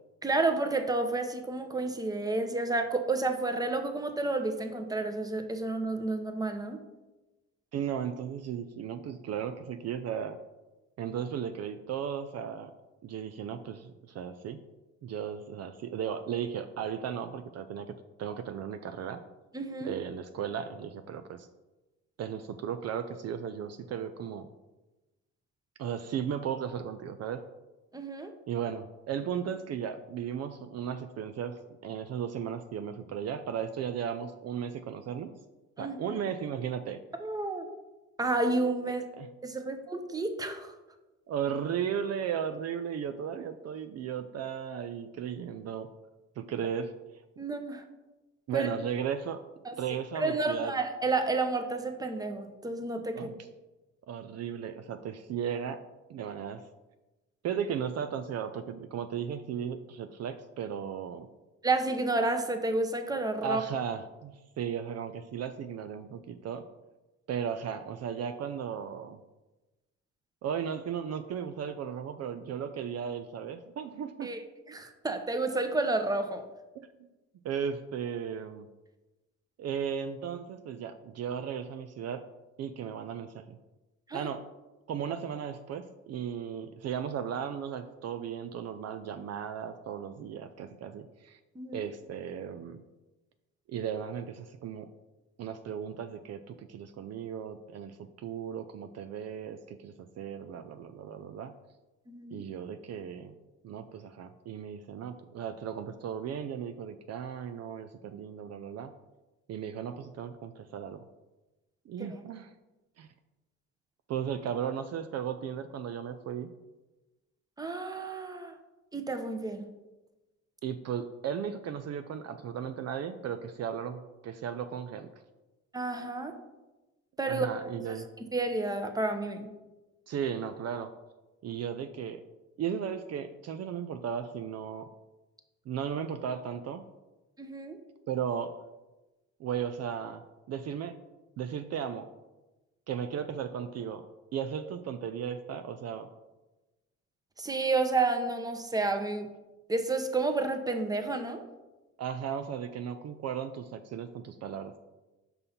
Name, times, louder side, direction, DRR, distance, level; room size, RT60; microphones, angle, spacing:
voice 1, 0.2-6.8 19.5-19.9 27.9-28.3 35.8-36.2 37.2-37.7 38.2-39.0 39.4-40.7 47.4-47.8 48.5-48.7 49.6-49.7 50.1-53.3 61.6-63.6 74.2-74.4 74.7-76.5 84.1-84.3 91.5-91.9 102.1-102.4 117.6-118.6 118.9-119.7 125.7-126.3 127.2-128.0 128.3-129.5 137.4-137.8 147.4-149.3 149.7-151.4, right 3 dB, 10° right, 6 dB, 0.8 m, -30 dB
voice 2, 7.7-10.4 11.0-12.7 13.0-14.6 15.0-19.2 19.8-21.5 22.2-24.5 25.8-27.4 28.5-35.3 35.8-37.0 39.2-39.3 41.3-45.9 46.4-46.9 48.5-49.4 49.8-50.7 53.1-53.5 54.1-55.8 56.1-56.6 57.4-61.3 63.4-66.7 67.3-69.2 70.4-74.3 76.7-76.9 77.4-78.7 79.6-82.2 82.6-83.6 84.1-84.5 84.9-91.4 91.7-92.8 93.7-94.9 95.4-101.5 102.3-103.3 103.6-108.9 109.5-111.1 111.9-112.5 113.0-113.1 114.1-116.5 120.6-125.1 127.3-128.1 130.1-130.9 131.4-132.2 132.6-134.9 135.7-136.8 138.1-138.5 139.4-140.2 140.5-141.0 141.4-142.1 142.9-144.0 144.3-146.1 152.0-154.8, right 8 dB, 55° right, 9 dB, 0.4 m, -36 dB
5.5 x 5.5 x 4.2 m, 1.1 s
cardioid pair, 90°, 30 cm